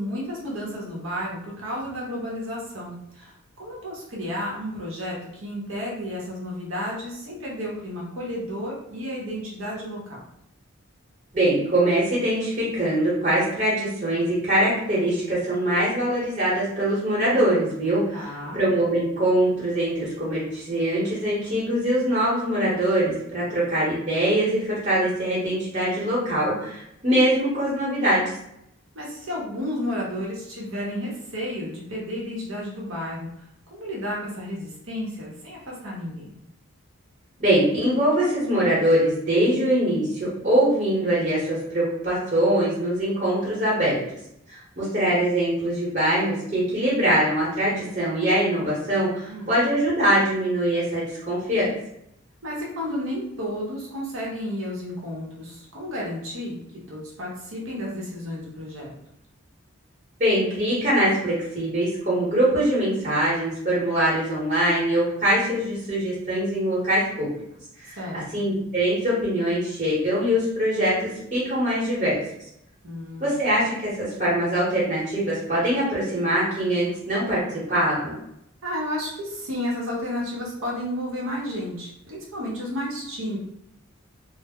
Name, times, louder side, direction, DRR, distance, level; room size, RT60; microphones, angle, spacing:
voice 1, 0.0-10.2 18.1-18.6 28.9-33.3 33.7-36.4 49.3-49.5 52.4-56.6 56.9-58.9 68.0-68.2 72.8-73.4 78.6-83.4, equal, 70° right, -4 dB, 0.8 m, -32 dB
voice 2, 11.3-28.2 37.4-44.0 44.5-51.7 60.2-67.3 67.8-71.0 71.3-72.2 73.2-77.4 77.7-78.1, right 1 dB, 35° right, -8 dB, 0.9 m, -23 dB
2.0 x 2.0 x 3.4 m, 0.77 s
head